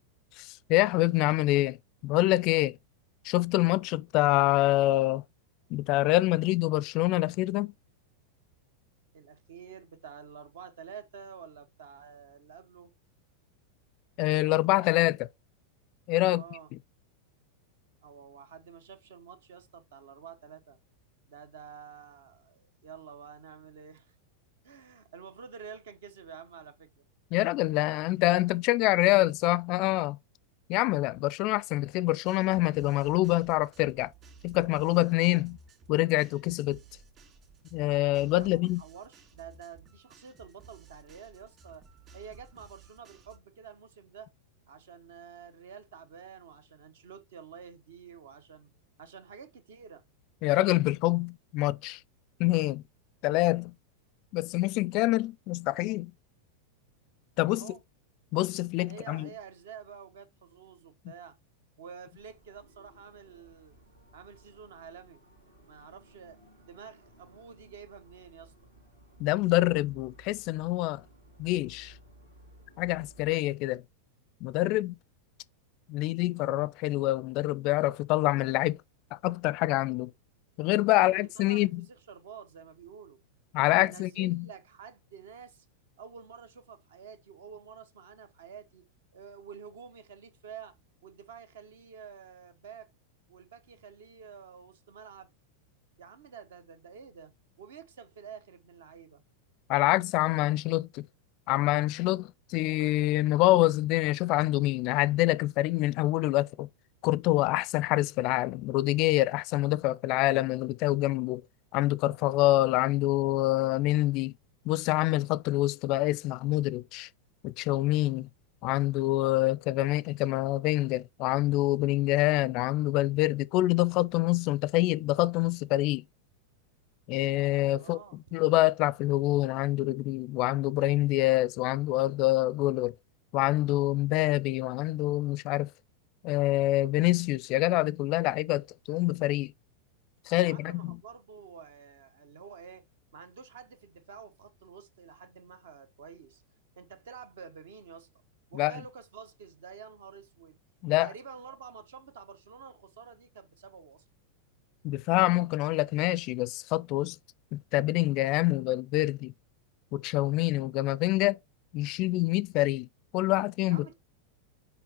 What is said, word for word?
ايه يا حبيبنا، عامل ايه؟ بقول لك ايه، شفت الماتش بتاع بتاع ريال مدريد وبرشلونة الاخير ده؟ الأخير بتاع الأربعة تلاتة ولا بتاع اللي قبله؟ آه، الأربعة تلاتة. ايه رأيك اه. فيه؟ هو هو حد ما شافش الماتش يا اسطى بتاع الأربعة تلاتة؟ ده ده يلا بقى نعمل ايه؟ المفروض الريال كان كسب يا عم على فكرة. يا راجل، لا انت انت بتشجع الريال صح؟ اه آه. يا عم لا، برشلونة احسن بكتير. برشلونة مهما تبقى مغلوبة تعرف ترجع. شوف، كانت مغلوبة اتنين ورجعت وكسبت. آه، الواد ما ما لامين. تحورش، ده ده دي شخصية البطل بتاع الريال يا اسطى. هي جت مع برشلونة بالحب كده الموسم ده، عشان آه، الريال تعبان، وعشان انشيلوتي الله يهديه، وعشان عشان حاجات كتيرة. يا راجل بالحب ماتش اتنين تلاتة، بس موسم كامل مستحيل. طب بص، اهو. بص فليك هي عامل. هي ارزاق بقى، وجت حظوظ وبتاع. وفليك ده بصراحه عامل عامل سيزون عالمي. ما اعرفش دماغ ابوه دي جايبها منين يا اسطى. ده مدرب وتحس ان هو جيش، حاجة عسكرية كده. مدرب ليه ليه قرارات حلوة، ومدرب بيعرف يطلع من اللعيب أكتر حاجة عنده. غير بقى على عكس بيطلع مين؟ الفسيخ شربات زي ما بيقولوا. على عكس بينزل مين؟ لك حد ناس اول مره اشوفها في حياتي، واول مره اسمع عنها في حياتي. آه، والهجوم يخليه دفاع، والدفاع يخليه آه، باك، والباك يخليه آه، وسط ملعب. يا عم ده ده ده, ده ايه ده؟ وبيكسب في الاخر ابن اللعيبه. على عكس عم أنشيلوتي. عم أنشيلوتي مبوظ الدنيا. شوف عنده مين، هعدلك الفريق من أوله لآخره. كورتوا أحسن حارس في العالم، روديجير أحسن مدافع في العالم وميليتاو جنبه، عنده كارفاغال، عنده آه، مندي. بص يا عم، الخط الوسط بقى اسمع مودريتش وتشاوميني، وعنده آه، كافامي- كامافينجا، وعنده بلينجهام، وعنده فالفيردي. كل ده في خط النص، متخيل؟ ده خط نص فريق. إيه، فوق اه. كله بقى يطلع في الهجوم، عنده رودريجو، وعنده ابراهيم دياز، وعنده اردا جولر، وعنده مبابي، وعنده مش عارف آه فينيسيوس. يا جدع دي كلها لعيبه تقوم بفريق. تخيل يا يبقى عم ما هو عندي- برضه آه، اللي هو ايه، ما عندوش حد في الدفاع وفي خط الوسط الى حد ما ح- كويس. انت بتلعب ب- بمين يا اسطى؟ وكفايه لا لوكاس فاسكيز ده، يا نهار اسود. لا، تقريبا الاربع ماتشات بتاع برشلونه الخساره دي كانت بسببه اصلا. دفاع ممكن اقول لك ماشي، بس خط وسط انت بيلينجهام وفالفيردي وتشاوميني وجامافينجا يشيلوا مية فريق، كل واحد يا فيهم. عم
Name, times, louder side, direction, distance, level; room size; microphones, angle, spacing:
voice 1, 0.4-1.8 2.0-2.8 3.2-5.2 5.7-7.7 14.2-15.3 16.1-16.4 27.3-30.2 30.7-34.1 34.4-35.6 35.9-36.8 37.7-38.8 50.4-52.0 52.4-52.8 53.2-53.7 54.3-56.1 57.4-57.7 58.3-59.3 69.2-71.0 71.4-71.9 72.8-73.8 74.4-75.0 75.9-78.8 79.1-80.1 80.6-81.9 83.5-84.5 99.7-101.1 101.5-106.7 107.0-111.4 111.7-114.3 114.7-117.1 117.4-118.3 118.6-126.0 127.1-128.0 128.3-132.9 133.3-135.7 136.2-139.5 140.3-141.0 148.5-148.7 150.8-151.1 154.8-157.2 157.5-159.3 159.9-161.4 161.7-162.9 163.1-163.9, left 18 dB, 40° left, 0.3 m, -26 dB
voice 2, 9.1-12.9 16.2-16.7 18.0-20.8 21.3-24.2 24.6-27.0 38.3-41.8 42.1-44.3 44.7-48.7 49.0-50.0 57.5-57.8 58.9-61.4 61.8-63.8 64.1-65.2 65.7-66.4 66.7-68.5 80.9-83.2 83.6-85.7 86.0-88.8 89.1-90.8 91.0-92.9 93.3-95.3 96.0-99.2 127.8-128.2 140.4-142.9 143.1-146.4 146.8-148.1 148.5-150.6 151.0-154.0 163.7-163.9, right 7 dB, 60° right, 1.0 m, -49 dB
sound 1, 32.2-43.4, right 4 dB, 30° right, 2.1 m, -56 dB
sound 2, 62.1-73.3, right 1 dB, 75° right, 2.3 m, -58 dB
6.5 x 5.2 x 2.9 m
figure-of-eight pair, 90°, 0 cm